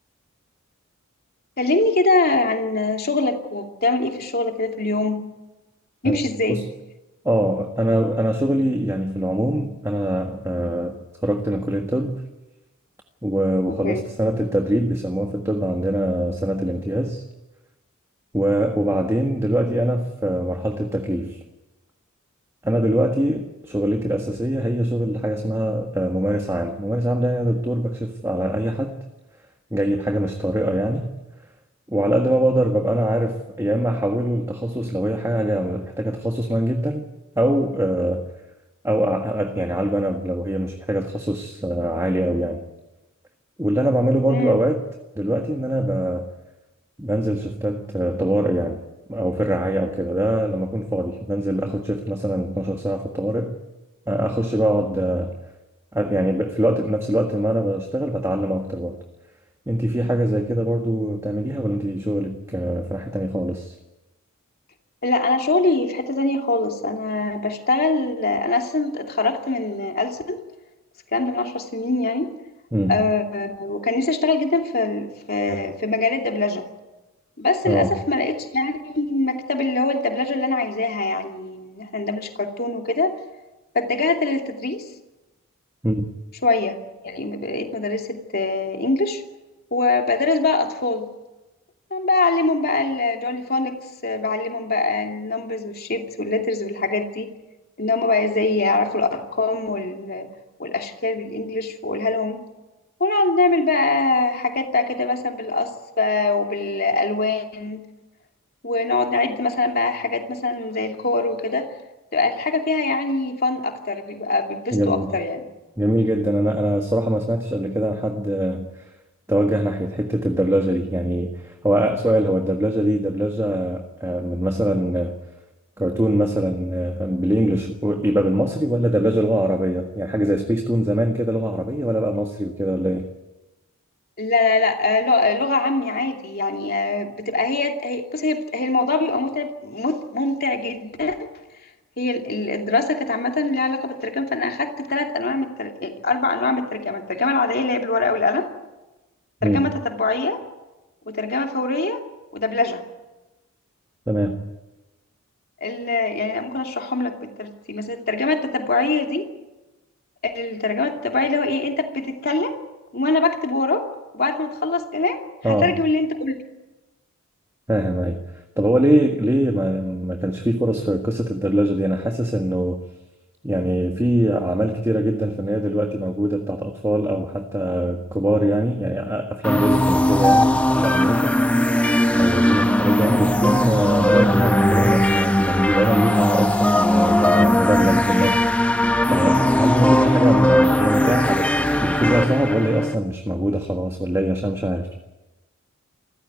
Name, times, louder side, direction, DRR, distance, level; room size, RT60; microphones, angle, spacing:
voice 1, 1.6-5.3 6.0-6.6 13.7-14.1 44.2-44.6 65.0-70.4 71.1-72.3 72.9-76.7 77.4-83.1 83.7-84.9 86.4-89.2 89.7-91.1 91.9-93.8 94.0-97.3 97.8-100.3 100.6-102.4 103.0-107.8 108.6-111.7 112.1-115.5 134.2-141.2 142.0-148.5 149.4-150.4 151.1-152.0 152.3-152.9 155.6-159.3 160.2-162.6 162.9-163.9 164.1-166.4, left 3 dB, 45° left, 3 dB, 2.7 m, -23 dB
voice 2, 7.2-12.2 13.2-17.2 18.3-21.4 22.6-29.0 29.7-31.1 31.9-37.0 37.4-38.2 38.8-42.6 43.6-44.8 45.1-46.3 47.0-48.8 49.1-53.5 54.1-55.3 55.9-59.0 59.7-63.8 72.7-73.1 77.6-78.0 85.8-86.1 114.7-115.1 115.8-118.8 119.3-125.1 125.8-133.1 149.4-149.7 154.1-154.5 165.4-165.7 167.7-168.2 168.6-172.8 173.4-181.4 182.1-188.8 189.1-194.9, right 1 dB, 15° right, 3 dB, 1.6 m, -23 dB
sound 1, 179.4-192.9, left 1 dB, 5° left, 0.9 m, -18 dB
28.0 x 15.0 x 9.4 m, 1.1 s
head